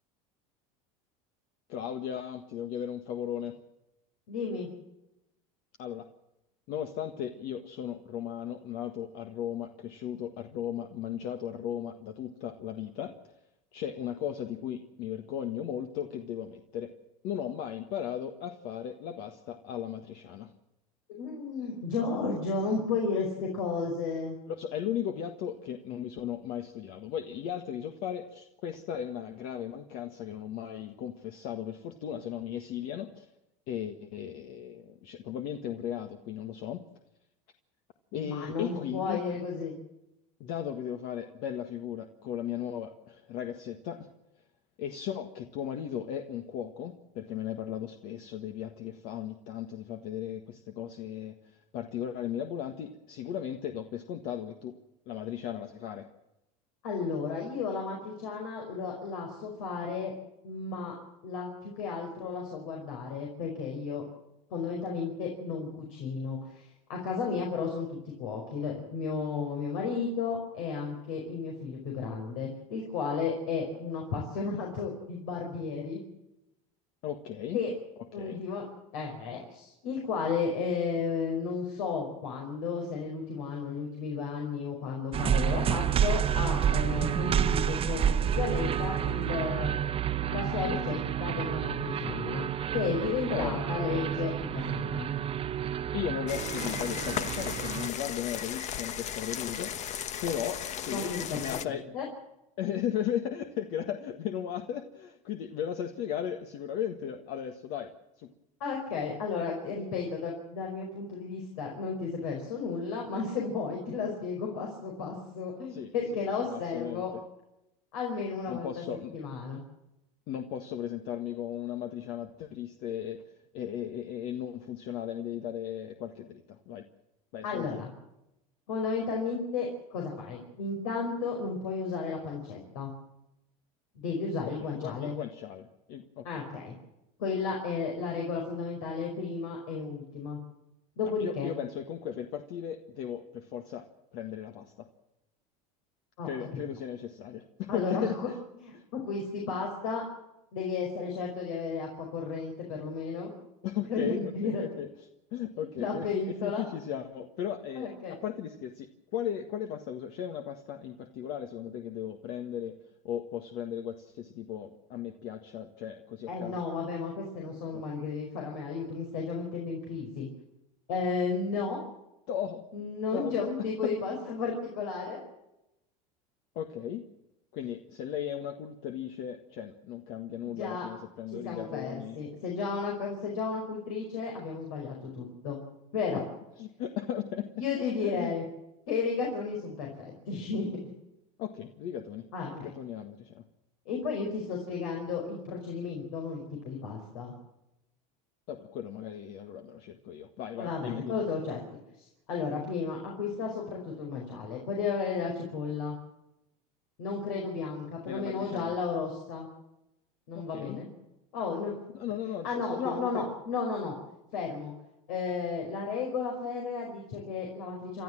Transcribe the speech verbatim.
Claudia, ti devo chiedere un favorone. Dimmi. Allora, nonostante io sono romano, nato a Roma, cresciuto a Roma, mangiato a Roma da tutta la vita, c'è una cosa di cui mi vergogno molto che devo ammettere. Non ho mai imparato a fare la pasta alla matriciana. Mm, Giorgio, non puoi dire queste cose. Lo so, è l'unico piatto che non mi sono mai studiato. Poi gli altri li so fare. Questa è una grave mancanza che non ho mai confessato per fortuna, se no mi esiliano. E, e- cioè, probabilmente è un reato qui, non lo so. Ma E, e non puoi quindi, dire così. dato che devo fare bella figura con la mia nuova ragazzetta, e so che tuo marito è un cuoco, perché me ne hai parlato spesso dei piatti che fa, ogni tanto ti fa vedere queste cose particolari e mirabolanti, sicuramente do per scontato che tu la matriciana la sai fare. Allora, io la matriciana la, la so fare, ma la- più che altro la so guardare, perché io fondamentalmente non cucino. A casa mia però sono tutti cuochi, il mio, mio marito e anche il mio figlio più grande, il quale è un appassionato di barbieri Ok, che ok. ultimo, eh, il quale eh, non so quando, se nell'ultimo anno, negli ultimi due anni o quando cavolo l'ha fatto, ha eh, condiviso con tutta l'Europa il- la sua ricetta della matriciana, che è diventata legge in casa mia. Io non riesco a fare questa cosa perché non mi guardo nella televisione per stare veduto, però Non se mi me la sai... dispiace. Gra- Meno male, quindi me la sai spiegare sicuramente adesso, dai, su. Ok, allora eh, ripeto, da- dal mio punto di vista non ti sei perso nulla, ma se vuoi te la spiego passo passo Sì, perché sì, la sì, ma osservo assolutamente. almeno una Non volta a posso, settimana. non posso presentarmi con una matriciana triste e, e- e- e non funzionale, mi devi dare qualche dritta. Vai, vai, sono Allora, tutto. fondamentalmente cosa fai? Intanto non puoi usare la pancetta, devi usare il Ok, il, gua- il guanciale. guanciale. il- Ah, ok. ok. Quella è la regola fondamentale prima e ultima. No, io, io Dopodiché, penso che comunque per partire devo per forza prendere la pasta. oh, Credo, credo sia necessaria. allora Ok? acqu- acquisti pasta, devi essere certo di avere acqua corrente perlomeno Ok, per ok, riempire ok. Ok, la e, fi- e fin qui pentola. ci siamo. Però, eh, a Ok. parte gli scherzi, quale, quale pasta uso? C'è una pasta in particolare secondo te che devo prendere o posso prendere qualsiasi tipo a me piaccia, cioè così a Eh no, caso? vabbè, ma queste non sono domande che devi fare a me, aiuto, mi stai già mettendo in crisi. Eh, no, No, non c'è no. un tipo di pasta particolare. Ok, quindi se lei è una cultrice, cioè n- non cambia nulla alla Già fine se ci prendo siamo rigatoni. persi. Se già una, se già una cultrice abbiamo sbagliato tutto. Però io ti direi che i rigatoni sono perfetti. Ok, rigatoni, Ah, ok. rigatoni alla matriciana. E poi io ti sto spiegando il procedimento, non il tipo di pasta. Vabbè, quello magari allora me lo cerco io. Vai, vai, Va dimmi, bene, quello dimmi. te lo cerchi. Allora, prima acquista soprattutto il guanciale, poi deve avere della cipolla, non credo bianca, Nella perlomeno o matriciana. gialla o rossa, non va Ok. bene? Oh, no. No, no, no, no, Ah sto, no, sto no, chiedendo no, a no, te. no, no, no, fermo. Eh, la regola ferrea dice che la matriciana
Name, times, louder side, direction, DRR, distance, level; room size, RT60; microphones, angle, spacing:
voice 1, 1.7-3.6 5.8-6.1 6.7-13.1 13.7-16.9 17.2-20.5 24.5-33.3 33.7-36.8 38.1-39.2 40.4-44.1 44.8-54.7 55.0-56.1 77.0-77.6 78.1-78.4 93.3-93.6 95.9-99.7 100.2-101.8 102.6-107.9 108.2-108.3 115.7-115.9 116.4-117.2 118.5-119.1 120.3-123.2 123.5-126.8 127.3-127.8 134.6-136.4 141.2-143.8 144.1-144.9 146.2-148.3 148.7-148.8 153.6-154.9 155.3-162.7 163.0-166.6 167.7-167.8 172.3-172.6 173.1-173.5 173.8-173.9 176.5-177.1 177.5-182.2 186.6-188.3 191.4-193.4 198.5-201.2 208.0-208.7 210.3-210.8 211.9-213.3, left 10 dB, 65° left, 5 dB, 1.6 m, -36 dB
voice 2, 4.3-4.7 21.1-24.4 38.2-39.8 56.8-60.1 60.4-60.9 61.2-64.0 64.5-76.0 77.5-77.7 78.1-78.6 78.9-89.7 90.3-92.4 92.7-95.1 100.9-102.0 108.6-117.1 117.9-118.8 119.1-119.6 127.4-127.9 128.7-132.9 133.9-135.1 136.2-136.7 137.2-140.4 141.0-141.5 146.2-146.6 147.7-148.3 148.6-148.7 149.0-150.0 150.5-153.3 153.9-154.6 155.8-156.6 157.7-158.2 166.3-170.3 170.9-171.8 172.7-175.2 180.5-180.9 181.3-185.6 185.9-186.2 187.6-188.4 188.9-190.7 192.3-192.7 193.8-197.3 200.6-201.6 202.0-206.0 207.0-209.5 210.3-210.9 211.3-211.8 212.4-213.9 214.3-214.7 215.1-218.0, left 5 dB, 85° left, 0 dB, 5.1 m, -33 dB
Flowers Intro kkz+sleep+elmomo, 85.1-97.9, right 9 dB, 30° right, 1.0 m, -29 dB
sound 1, 96.3-101.6, left 9 dB, 40° left, 1.1 m, -36 dB
29.5 x 13.0 x 7.6 m, 0.89 s
supercardioid pair, 115°, 17 cm